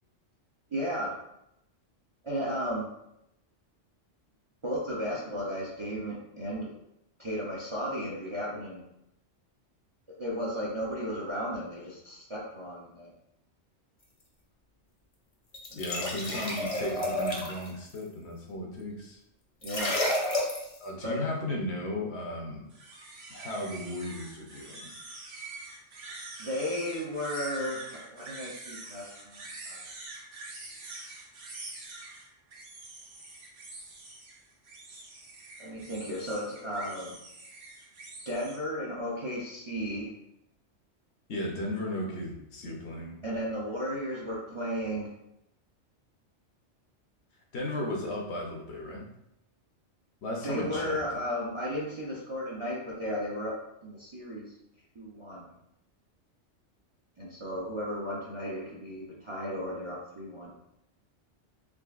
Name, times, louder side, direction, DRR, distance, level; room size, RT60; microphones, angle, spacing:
voice 1, 0.7-1.1 2.2-2.9 4.6-6.7 7.2-8.8 10.2-13.1 15.7-16.1 19.6-20.0 21.0-21.2 26.4-29.9 35.6-37.2 38.3-40.1 43.2-45.1 50.4-53.6 53.8-54.5 55.0-55.4 57.2-60.5, equal, 40° right, -4 dB, 0.4 m, -34 dB
sound 1, 15.5-17.7 19.6-20.7, left 1 dB, 35° left, 0.6 m, -30 dB
voice 2, 15.7-19.2 20.8-22.6 23.3-24.9 41.3-43.2 47.5-49.1 50.2-51.0, left 1 dB, 65° left, 1 dB, 1.0 m, -35 dB
sound 2, 22.7-38.6, right 2 dB, 85° right, 1.1 m, -45 dB
3.7 x 3.2 x 2.4 m, 0.81 s
omnidirectional pair, 1.2 m